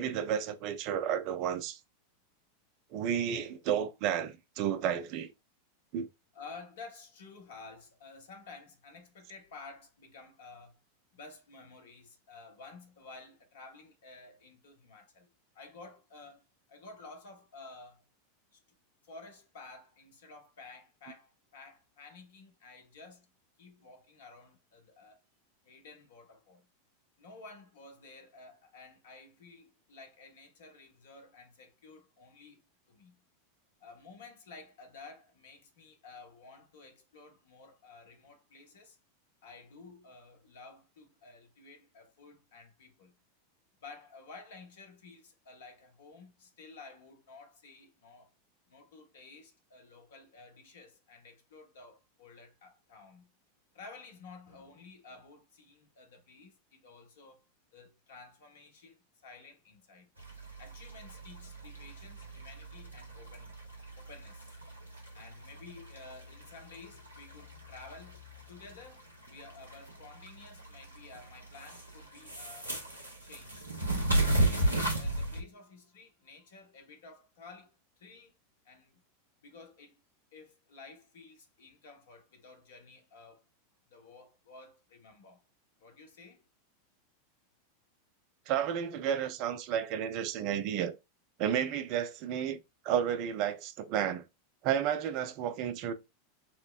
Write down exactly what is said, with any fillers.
Maybe the best adventure are the ones we don't plan too tightly. Uh, that's true, Hals. Uh, sometimes unexpected parts become uh, best memories. Uh, once while traveling uh, into Himachal, I got uh, I got lots of uh, st- forest path instead of pa- pa- pa- panicking. I just keep walking around uh, the uh, hidden waterfall. No one was there, uh, and I feel like a nature reserve and secured only to me. Uh, moments like uh, that makes me uh, want to explore more uh, remote places. I do uh, love to cultivate uh, food and people, but uh, while nature feels uh, like a home, still I would not say no no to taste uh, local uh, dishes and explore the older uh, town. Travel is not only about seeing uh, the place; it also the transformation silent inside. Achievements teach the patience, humanity, and open openness. And maybe uh, in some days we could travel together. We are, our spontaneous might be uh, my plans could be uh, changed. Maybe uh, the place of history, nature, a bit of thali, thrill, and because it if life feels in comfort without journey, uh, the wo- worth remember. What do you say? Traveling together sounds like an interesting idea, and maybe destiny already likes to plan. I imagine us walking through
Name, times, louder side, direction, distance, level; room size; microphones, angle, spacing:
voice 1, 0.0-1.8 2.9-5.3 5.9-6.1 88.5-91.0 91.4-92.6 92.8-94.3 94.6-95.9, right 9 dB, 45° right, 0.4 m, -32 dB
voice 2, 6.3-10.8 11.1-15.3 15.5-16.4 16.7-18.0 18.5-18.6 19.0-23.3 23.6-25.2 25.6-26.7 27.2-32.6 32.9-33.2 33.8-39.0 39.4-43.1 43.8-48.3 48.7-53.3 53.7-57.4 57.7-60.1 60.6-63.5 64.0-64.5 65.1-72.8 73.2-73.7 74.4-78.3 78.6-79.0 79.4-80.0 80.3-83.4 83.9-85.4 85.8-86.4, left 3 dB, 60° left, 1.0 m, -52 dB
sound 1, 60.2-75.4, right 1 dB, 85° right, 0.8 m, -36 dB
4.2 x 2.0 x 2.3 m
figure-of-eight pair, 90°, 0 cm